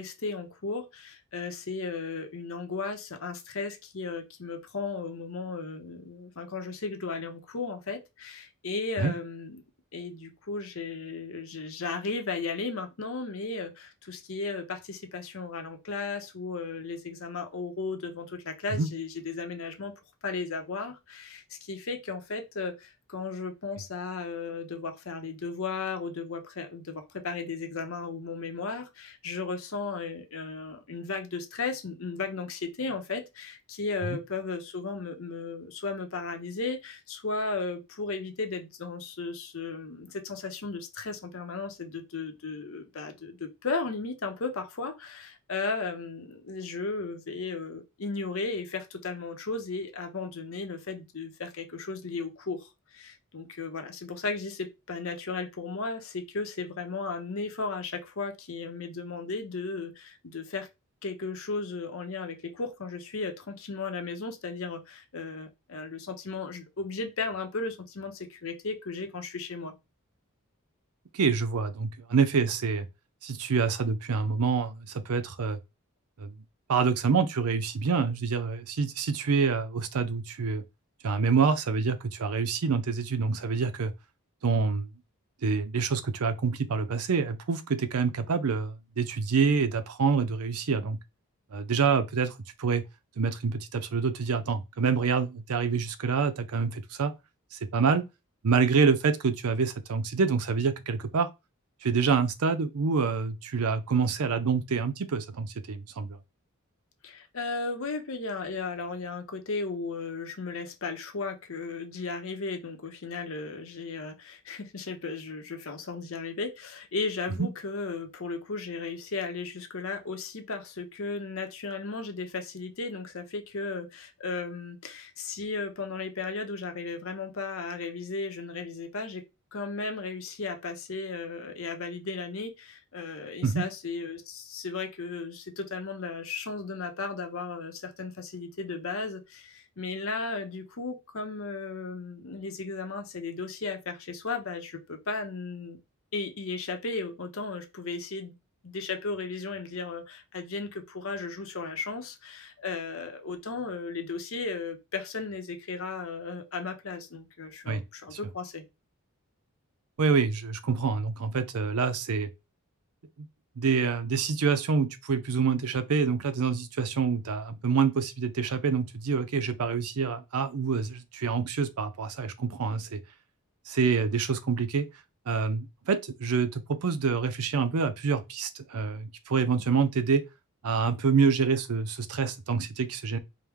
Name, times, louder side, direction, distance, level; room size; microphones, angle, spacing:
voice 1, 0.0-9.6 9.9-19.9 20.2-60.7 61.0-69.7 107.0-129.2 129.5-145.8 146.1-148.3 148.6-158.6, left 4 dB, 65° left, 0.8 m, -35 dB
voice 2, 71.1-72.9 73.2-75.6 76.2-76.3 76.7-80.6 81.0-83.9 84.4-84.9 85.4-91.0 91.5-92.8 93.2-97.1 97.5-98.0 98.4-101.3 101.8-106.2 117.4-117.5 133.4-133.6 157.7-157.8 158.1-158.2 160.0-162.3 163.2-163.3 163.6-173.0 173.7-174.9 175.3-180.2 180.6-183.2, right 5 dB, 85° right, 0.5 m, -27 dB
4.6 x 2.2 x 3.5 m
head